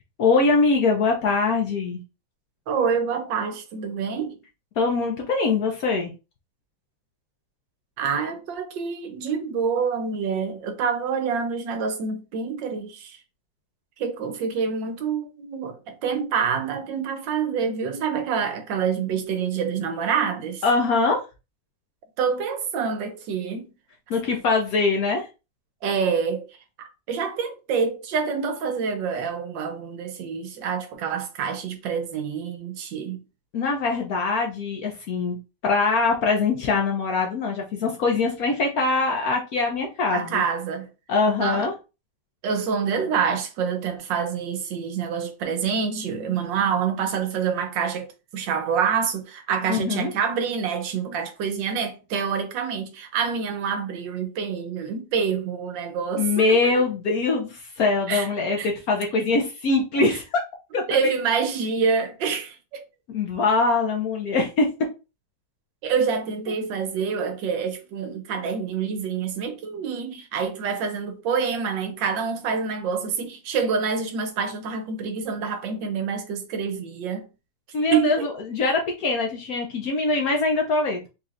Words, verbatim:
Oi, amiga, boa tarde. Oi, boa tarde, tudo bem? Tô muito bem, e você? Ah, eu tô aqui de boa, mulher. Eu tava olhando os negócios no Pinterest. Fiquei, fiquei muito tentada a tentar fazer, viu? Sabe aquela, aquelas besteirinhas de Dia dos Namorados? Aham, Tô pensando aqui. no que fazer, né? É, eu já tentei. Tu já tentou fazer é, algum, algum desses, ah, tipo aquelas caixas de presente? Na verdade, assim, pra presentear namorado, não, já fiz umas coisinhas pra enfeitar aqui a minha A casa. casa? Não, Aham, eu sou um desastre quando eu tento fazer esses negócios de presente, manual. Ano passado eu fazia uma caixa que puxava o laço, a caixa tinha que uhum. abrir, né? Tinha um bocado de coisinha dentro, teoricamente. A minha não abriu, empenho, emperrou o negócio. Meu Deus do céu, da mulher, eu tento fazer coisinhas simples. Eu também. Teve magia. Vala, mulher. Eu já tentei fazer, ó, que é tipo um caderninho, um livrinho assim, bem pequenininho. Aí tu vai fazendo poema, né? Cada um faz um negócio assim. Chegou nas últimas páginas, eu tava com preguiça, não dava pra entender mais o que eu escrevia. Meu Deus, já era pequena, eu tinha que diminuir mais ainda a tua letra.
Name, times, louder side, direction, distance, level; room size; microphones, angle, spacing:
voice 1, 0.2-2.0 4.8-6.1 20.6-21.2 24.1-25.3 33.5-35.4 35.6-40.4 41.1-41.7 49.7-50.1 56.2-60.4 60.7-60.8 63.1-64.7 77.7-81.1, left 3 dB, 65° left, 0.9 m, -23 dB
voice 2, 2.7-4.4 8.0-13.2 14.0-20.6 22.2-23.7 25.8-26.5 26.8-33.2 40.1-40.9 41.4-41.6 42.4-48.1 48.3-56.8 58.1-58.3 58.6-58.7 60.9-62.9 65.8-77.3 77.9-78.3, right 6 dB, 75° right, 1.4 m, -27 dB
4.0 x 3.1 x 2.4 m
omnidirectional pair, 2.1 m